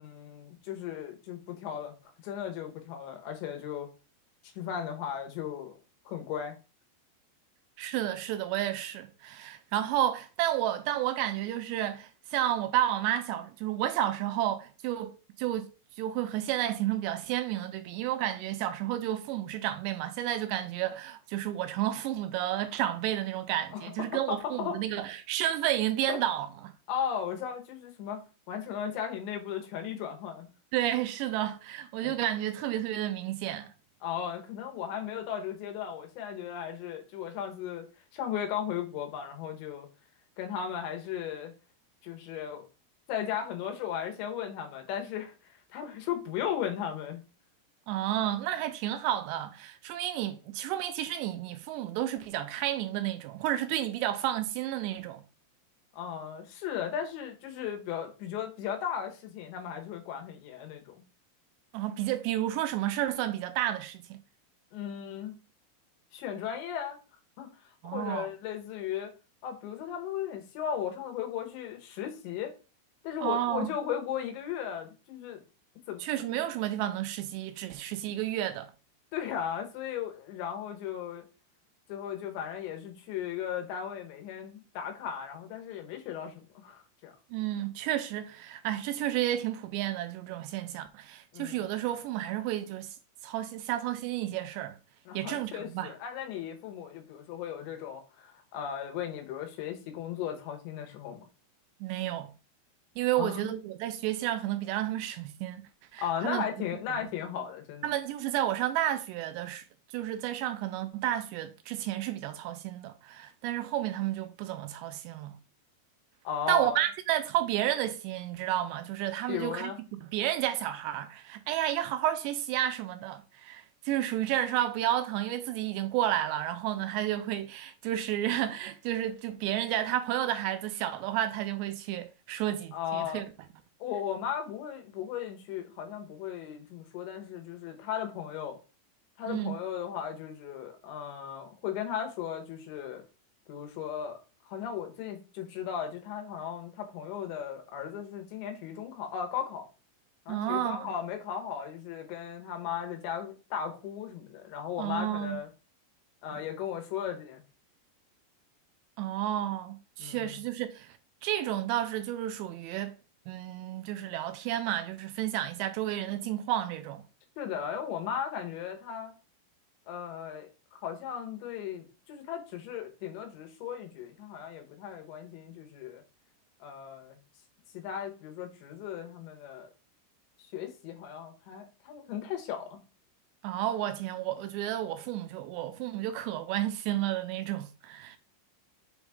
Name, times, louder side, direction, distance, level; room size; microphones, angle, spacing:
voice 1, 0.0-3.9 4.6-5.7 6.1-6.6 23.7-24.8 26.1-26.2 26.9-30.5 32.0-32.2 34.0-37.9 38.1-39.9 40.4-41.5 42.0-42.7 43.1-47.2 55.9-61.0 64.7-65.4 66.1-67.0 67.4-69.1 69.4-72.5 73.0-75.4 75.9-76.0 76.3-76.5 79.1-81.3 81.9-87.1 91.3-91.7 95.1-101.2 103.2-103.5 106.0-107.9 116.2-116.8 119.3-119.8 132.7-133.2 133.8-138.6 139.2-143.0 143.5-144.2 144.4-149.7 150.3-155.5 156.2-157.4 160.0-160.4 167.4-169.1 169.9-176.0 176.6-177.2 177.7-179.7 180.4-182.8, left 9 dB, 80° left, 3.4 m, -36 dB
voice 2, 7.8-15.7 16.0-26.7 30.7-33.7 47.9-55.2 61.7-64.2 67.8-68.3 73.2-73.7 76.0-78.7 87.3-93.0 93.2-94.8 95.1-95.9 101.8-102.3 103.0-105.6 105.9-106.5 107.0-107.1 107.8-109.6 109.9-115.4 116.5-119.7 120.0-133.3 139.3-139.6 150.3-150.9 154.8-155.4 159.0-161.0 161.2-163.0 163.3-167.0 183.4-188.2, right 12 dB, 85° right, 2.7 m, -31 dB
7.0 x 4.0 x 3.5 m
omnidirectional pair, 5.2 m